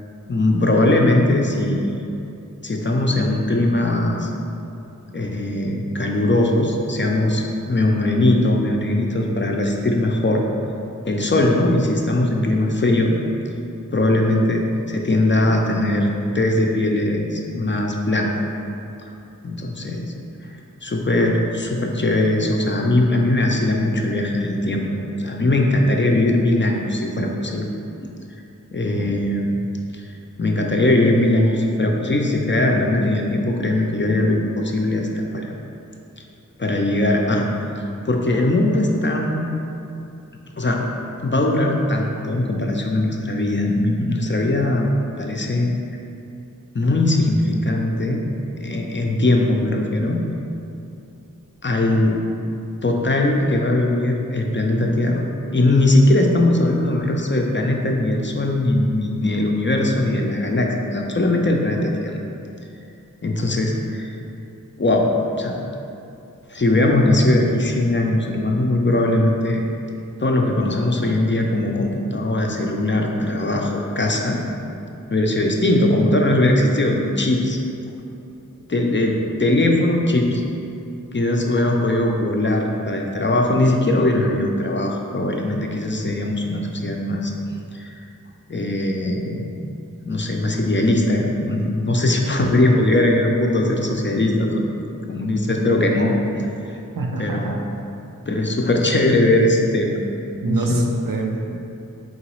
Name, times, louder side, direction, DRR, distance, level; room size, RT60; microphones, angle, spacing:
voice 1, 0.3-1.9 2.6-4.3 5.1-10.4 11.1-13.2 13.9-16.1 16.3-18.3 19.4-20.1 20.8-27.7 28.0-28.1 28.7-29.5 29.9-30.0 30.4-35.5 36.6-37.5 38.1-39.5 40.6-40.8 41.2-45.7 46.7-48.2 48.6-50.2 51.6-52.2 52.8-62.1 63.2-64.1 64.8-65.6 66.5-69.6 70.2-74.4 75.1-77.6 78.7-80.4 81.1-87.3 87.8-87.9 88.5-89.6 90.0-94.7 95.1-96.2 96.7-96.8 97.2-97.6 98.3-100.0 100.5-100.9, left 1 dB, 35° left, 1 dB, 0.4 m, -20 dB
voice 2, 97.0-97.6 100.4-101.6, right 3 dB, 75° right, 1 dB, 0.5 m, -26 dB
4.0 x 3.8 x 3.0 m, 2.8 s
wide cardioid pair, 45°, 34 cm